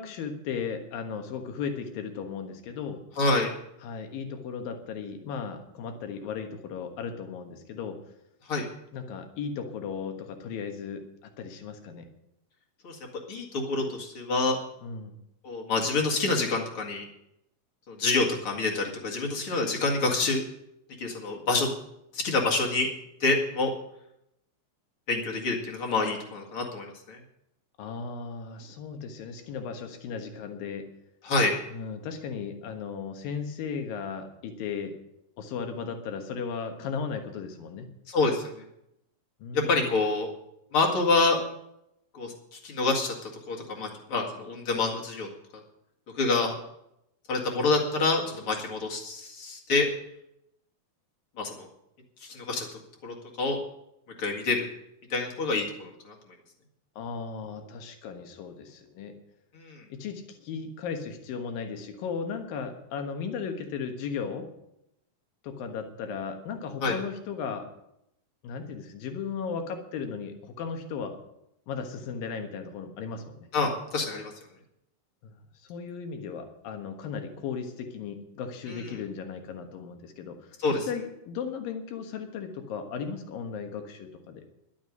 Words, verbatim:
学習って、あの、すごく増えてきてると思うんですけど、はい。はい、いいところだったり、まあ、困ったり悪いところあると思うんですけど、はい。なんかいいところとかとりあえずあったりしますかね？そうですね、やっぱいいところとしては、うん。こう、まあ、自分の好きな時間とかに、その授業とか見れたりとか、自分の好きな時間に学習できるその場所好きな場所にでも勉強できるっていうのが、まあ、いいところなのかなと思いますね。ああ、そうですよね。好きな場所、好きな時間で、はい。うん、確かにあの、先生がいて教わる場だったら、それは叶わないことですもんね。そうですよね。やっぱりうん。こう、まあ、あとは、こう、聞き逃しちゃったところとか、まあ、まあ、そのオンデマンド授業とか、録画されたものだったら、ちょっと巻き戻して、まあ、その、聞き逃しちゃったところとかをもう一回見れるみたいなところがいいところかなと思いますね。ああ、確かにそうですね。うん。いちいち聞き返す必要もないですし、こうなんかあのみんなで受けてる授業とかだったら、なんかはい。他の人が、なんていうんですか、自分は分かってるのに、他の人はまだ進んでないみたいなところもありますもんね。ああ、確かにありますよね。うん、そういう意味では、あのかなり効率的に学習できるうん。んじゃないかなと思うんですけど、実際そうですね。どんな勉強されたりとかありますか？オンライン学習とかで。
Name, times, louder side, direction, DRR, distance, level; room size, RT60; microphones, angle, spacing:
voice 1, 0.0-3.0 3.8-8.0 8.9-12.1 14.8-15.1 27.8-30.9 31.7-34.9 35.4-37.9 39.4-39.9 57.0-59.1 59.9-64.5 65.4-67.7 68.4-71.2 71.7-73.5 75.2-75.4 75.7-80.6 80.9-84.4, left 6 dB, 70° left, 5 dB, 3.1 m, -36 dB
voice 2, 3.2-3.5 8.5-8.7 12.8-13.0 13.3-14.6 15.4-17.1 17.9-20.4 21.0-21.7 22.1-22.9 23.2-23.7 25.1-27.2 31.2-31.5 38.1-38.6 39.5-40.3 40.7-41.4 42.1-45.3 45.5-45.6 46.1-46.5 47.3-49.9 51.4-51.7 52.2-52.7 53.0-53.6 54.2-54.7 55.1-56.2 59.5-59.8 66.8-67.0 73.5-74.3 78.7-78.8 80.6-80.9, left 3 dB, 45° left, 0 dB, 2.3 m, -27 dB
11.5 x 8.9 x 7.9 m, 0.81 s
omnidirectional pair, 4.3 m